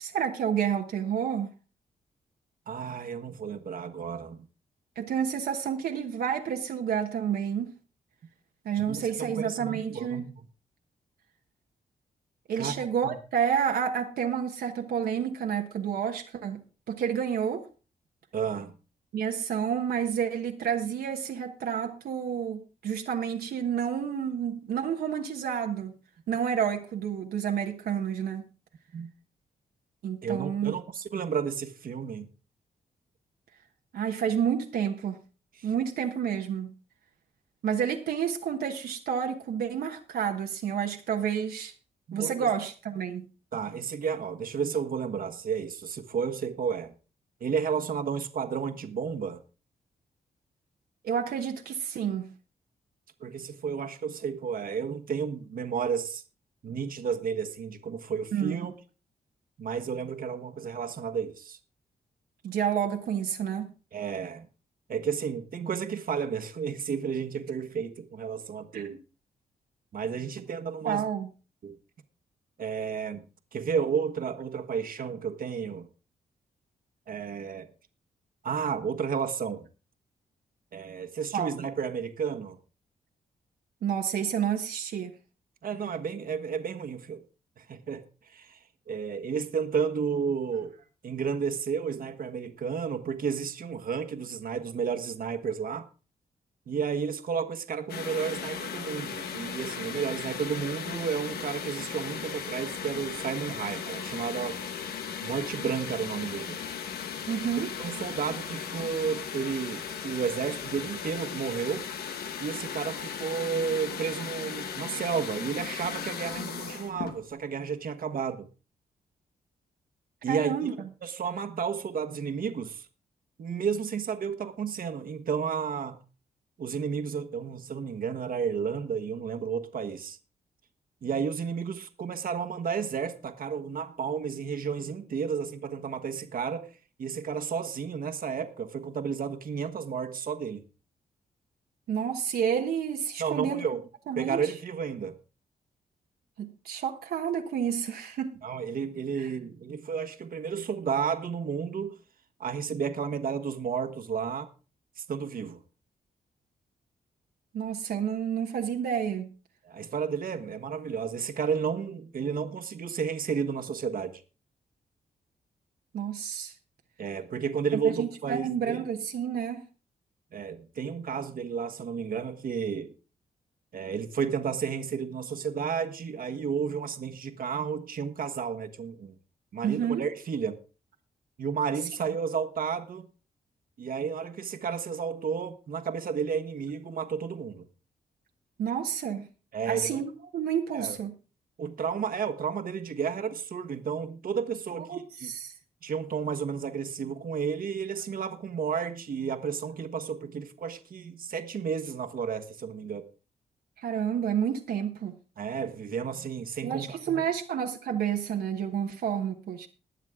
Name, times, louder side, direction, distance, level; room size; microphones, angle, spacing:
voice 1, 0.0-1.5 5.0-7.7 8.6-10.2 12.5-17.7 19.1-25.9 26.3-28.4 30.0-30.7 33.9-35.2 35.6-36.7 37.6-41.7 42.1-43.3 51.0-52.3 58.3-58.7 62.4-63.7 68.7-69.0 70.8-71.3 81.3-81.5 83.8-85.2 107.3-107.7 120.3-120.7 141.9-143.6 144.1-144.4 146.4-148.4 149.1-149.3 157.5-159.3 165.9-166.5 167.8-169.6 179.6-180.1 188.6-189.3 189.6-191.2 194.7-195.5 203.8-205.2 206.6-209.7, right 8 dB, 85° right, 1.2 m, -30 dB
voice 2, 2.7-4.5 8.8-10.3 12.6-13.1 18.3-18.7 28.9-29.1 30.2-32.3 35.6-35.7 42.1-42.5 43.5-46.9 47.4-49.4 53.2-56.2 56.6-58.7 59.6-61.6 63.9-64.5 64.9-68.9 69.9-71.1 71.6-71.8 72.6-73.2 73.5-75.9 77.1-77.7 78.4-79.7 80.7-82.6 85.6-87.2 87.6-90.7 91.0-95.9 96.7-104.6 105.2-106.6 107.8-111.9 112.4-118.5 120.2-120.5 121.0-122.9 123.4-126.0 126.6-130.2 131.0-136.7 137.0-140.6 143.2-143.8 144.1-145.2 148.4-152.0 152.4-154.5 155.0-155.6 159.6-164.2 167.0-168.9 170.3-172.9 173.7-179.1 179.5-180.6 181.4-183.1 183.8-187.6 189.5-190.0 190.7-191.0 191.6-195.3 195.8-203.1 205.4-207.2, right 6 dB, 65° right, 1.4 m, -32 dB
Toilet Flush Long, 97.9-117.2, left 7 dB, 85° left, 1.2 m, -37 dB
20.5 x 7.4 x 3.7 m
cardioid pair, 60°, 16 cm